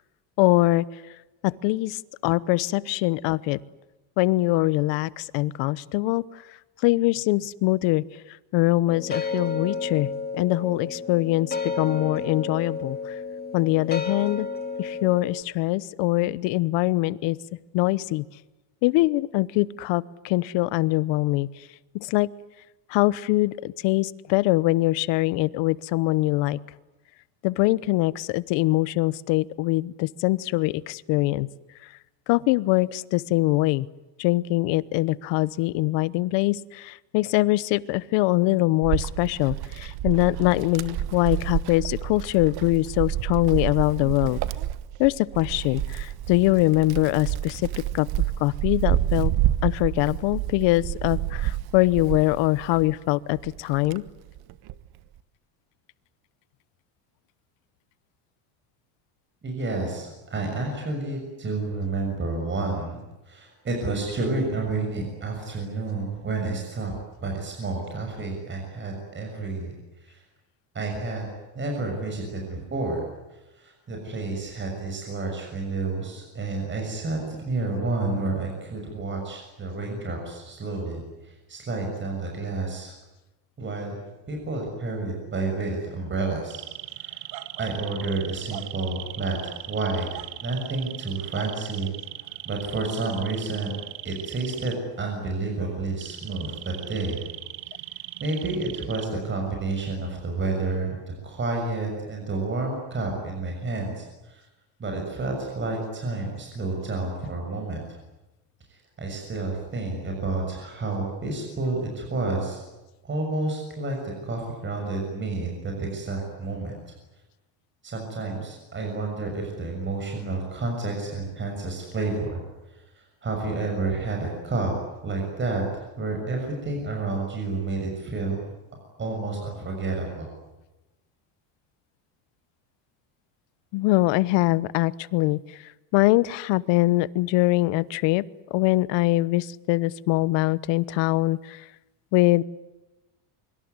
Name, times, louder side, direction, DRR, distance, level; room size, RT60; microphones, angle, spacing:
voice 1, 0.4-0.8 1.4-3.6 4.2-6.2 6.8-8.0 8.5-13.0 13.5-14.5 14.8-17.4 17.7-18.2 18.8-21.5 22.0-22.3 22.9-26.6 27.4-31.5 32.3-33.9 34.2-44.4 45.0-47.6 47.9-48.1 48.4-49.3 49.6-54.0 133.7-135.4 135.9-138.2 138.5-141.6 142.1-142.4, left 19 dB, 65° left, 19 dB, 1.0 m, -23 dB
sound 1, 8.9-15.4, left 4 dB, 20° left, 2.2 m, -32 dB
Wind, 38.8-52.9 53.4-54.9, right 13 dB, 55° right, 1.3 m, -29 dB
voice 2, 59.4-63.0 63.3-66.9 67.2-69.7 70.0-70.2 70.7-73.0 73.3-82.9 83.6-84.0 84.3-86.6 87.0-87.2 87.6-91.9 92.4-93.7 94.0-97.2 98.2-104.4 104.8-107.8 108.7-112.6 113.0-116.7 117.8-122.4 122.7-124.7 125.0-128.4 129.0-130.3, right 3 dB, 25° right, 1 dB, 6.7 m, -30 dB
sound 2, 86.5-99.0, right 17 dB, 75° right, 2.1 m, -39 dB
24.5 x 24.0 x 9.7 m, 1.0 s
cardioid pair, 140°, 46 cm